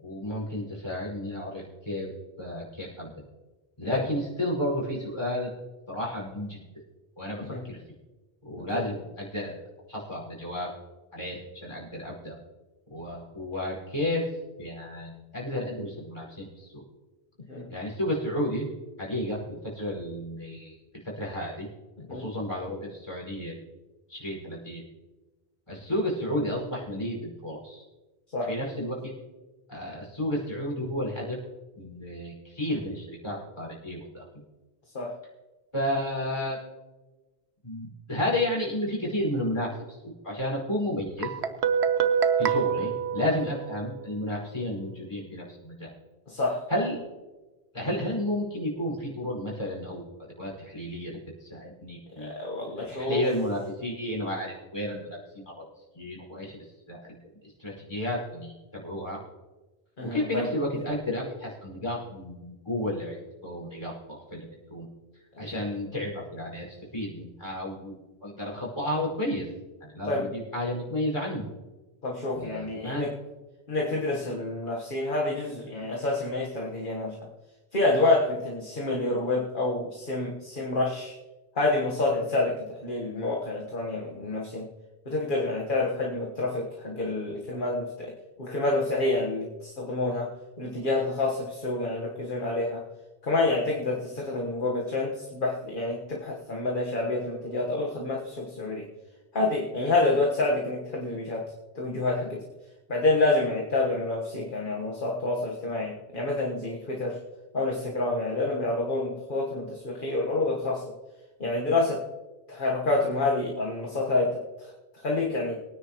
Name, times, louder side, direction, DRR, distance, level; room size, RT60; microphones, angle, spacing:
voice 1, 0.0-2.1 2.4-3.1 3.8-5.5 5.9-6.6 7.2-7.8 8.4-9.6 9.9-10.7 11.1-12.3 12.9-14.3 14.6-16.8 17.7-18.7 19.0-20.8 21.0-21.7 22.1-23.6 24.1-24.8 25.7-27.8 28.5-29.1 29.7-31.4 31.8-34.2 35.7-36.6 37.6-41.3 42.4-45.9 46.7-47.0 47.7-50.0 50.3-52.3 52.8-55.7 55.9-56.6 56.9-57.2 57.4-59.2 60.0-64.9 65.4-68.0 68.2-69.5 69.8-71.5 72.3-73.1, left 1 dB, 25° left, -4 dB, 5.4 m, -32 dB
Guitar, 41.2-44.0, right 7 dB, 90° right, 1.1 m, -26 dB
voice 2, 46.3-46.7 52.2-53.2 60.0-60.5 65.5-65.7 70.0-70.3 72.0-73.1 73.7-77.3 77.7-81.2 81.5-84.7 85.0-92.8 93.2-98.9 99.3-102.4 102.9-107.2 107.5-110.9 111.4-112.0 112.5-115.6, left 2 dB, 50° left, -2 dB, 1.5 m, -28 dB
24.0 x 9.8 x 3.0 m, 1.2 s
omnidirectional pair, 1.1 m